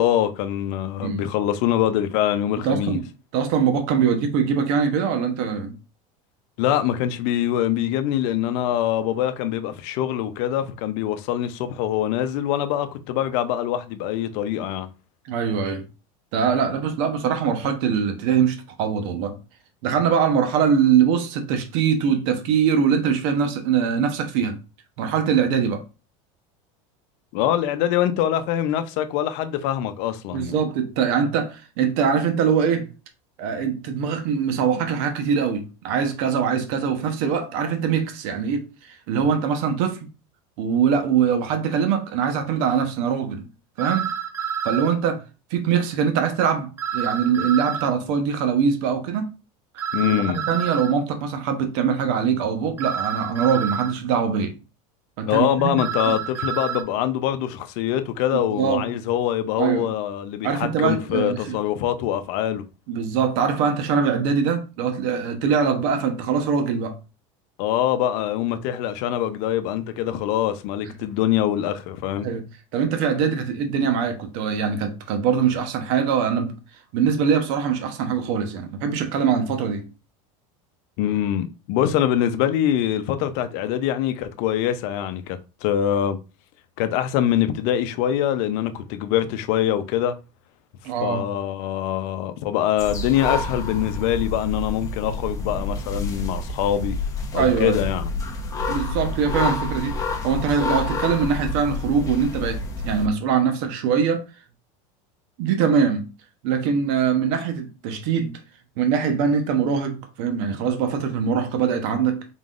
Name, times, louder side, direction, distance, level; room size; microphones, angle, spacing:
voice 1, 0.0-3.0 6.6-14.9 27.3-30.6 49.9-50.4 55.3-62.6 67.6-72.3 81.0-86.2 86.8-90.2 91.0-97.0 97.3-98.1, left 11 dB, 60° left, 0.6 m, -24 dB
voice 2, 2.6-3.0 3.3-5.7 15.2-15.9 16.3-19.4 19.8-24.5 25.0-25.8 30.3-32.9 33.4-38.7 39.1-40.1 40.6-43.4 43.8-44.1 44.6-45.2 45.5-49.3 49.7-54.6 55.2-56.2 58.3-58.8 59.6-59.8 60.4-61.6 62.9-67.0 72.2-72.4 72.7-76.5 76.9-79.9 90.8-91.3 97.3-97.8 98.7-104.2 105.4-106.1 106.4-108.4 108.8-112.3, right 7 dB, 65° right, 0.9 m, -22 dB
sound 1, 43.8-44.9 46.8-47.9 49.8-50.9 52.8-53.9 55.8-56.8, right 8 dB, 15° right, 0.6 m, -28 dB
sound 2, 92.8-103.1, left 3 dB, 20° left, 0.9 m, -28 dB
3.9 x 3.7 x 2.5 m
supercardioid pair, 135°, 18 cm